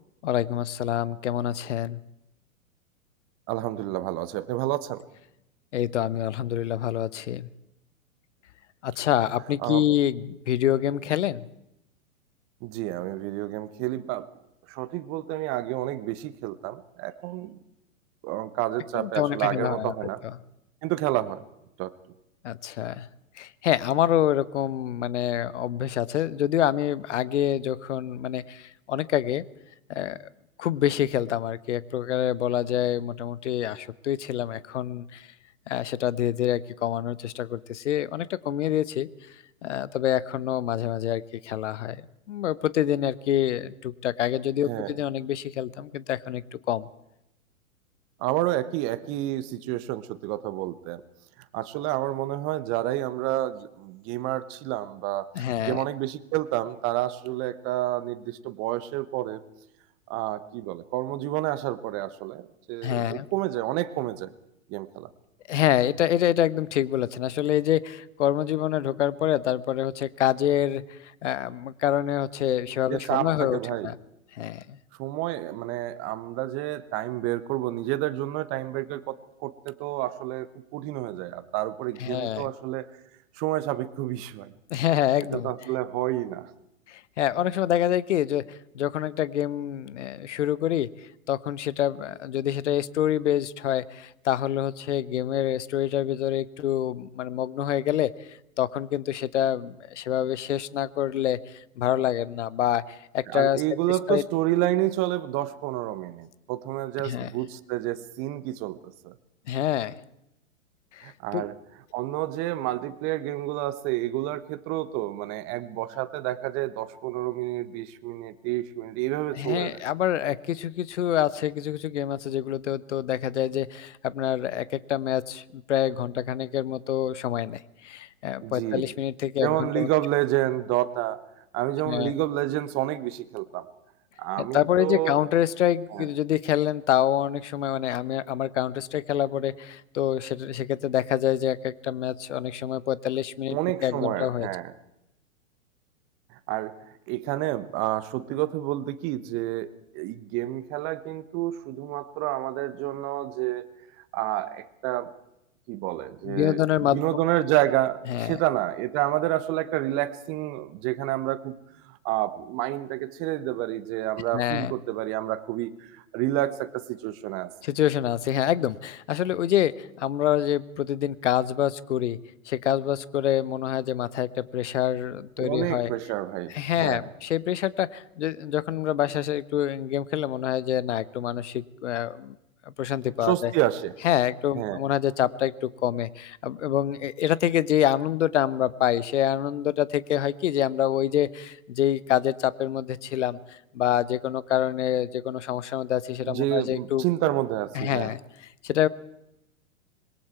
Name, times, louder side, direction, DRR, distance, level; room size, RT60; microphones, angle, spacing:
voice 1, 0.2-2.0 5.7-7.5 8.8-11.5 18.9-19.9 20.2-20.3 22.4-23.1 23.4-29.4 29.9-30.2 30.6-35.3 35.7-39.1 39.6-42.0 42.3-46.9 55.3-55.8 62.8-63.3 65.5-73.9 74.3-74.8 82.0-82.5 84.7-85.5 86.9-90.9 91.3-98.1 98.6-103.6 104.1-104.2 107.0-107.3 109.5-110.0 111.0-111.5 119.3-129.9 131.9-132.1 134.4-144.5 156.2-157.0 158.1-158.4 164.3-164.7 167.6-172.2 172.5-175.9 176.5-182.4 182.8-183.5 184.0-193.4 193.7-197.0 197.7-198.2 198.6-198.9, left 11 dB, 60° left, 18 dB, 1.1 m, -26 dB
voice 2, 3.5-5.0 9.6-9.8 12.6-14.3 14.7-17.6 18.2-20.2 20.8-21.4 21.8-21.9 44.6-44.9 48.2-51.0 51.5-59.4 60.1-64.3 64.7-65.1 72.9-73.9 75.0-79.2 79.4-82.9 83.4-84.5 85.3-86.5 103.3-108.8 109.0-109.1 111.0-111.5 111.9-119.8 128.4-128.9 129.4-131.2 131.5-133.7 134.2-135.2 135.9-136.0 143.5-144.7 146.5-146.8 147.1-153.7 154.1-155.1 155.7-161.6 162.0-167.5 175.4-177.0 183.2-183.9 184.5-184.8 196.2-198.2, right 15 dB, 30° right, 14 dB, 1.2 m, -29 dB
26.0 x 21.5 x 4.6 m, 0.85 s
figure-of-eight pair, 110°, 41 cm